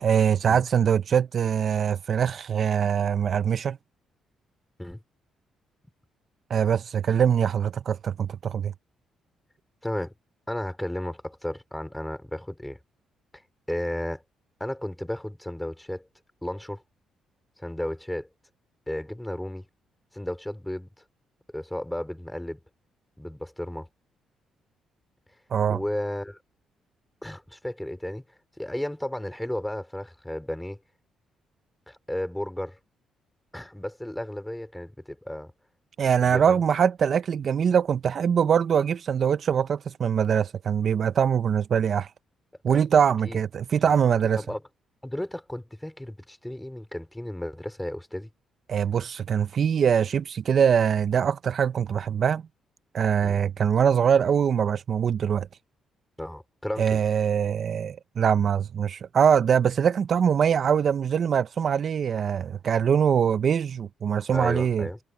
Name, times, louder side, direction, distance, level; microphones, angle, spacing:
voice 1, 0.0-3.8 6.5-8.7 25.5-25.8 36.0-42.1 42.6-44.4 48.7-52.4 52.9-55.5 56.8-64.9, right 7 dB, 55° right, 0.6 m, -23 dB
voice 2, 9.8-10.1 10.5-12.8 13.7-14.2 14.6-16.1 16.4-16.8 17.6-18.3 18.9-19.6 20.1-20.9 21.5-22.6 23.2-23.9 25.7-26.4 27.2-28.2 28.6-30.8 31.9-32.8 33.5-35.5 36.2-36.6 42.7-42.8 43.2-43.4 43.8-43.9 44.4-44.6 45.0-48.3 53.2-53.4 56.2-57.0 64.3-65.0, left 1 dB, 5° left, 4.1 m, -33 dB
cardioid pair, 90°, 0 cm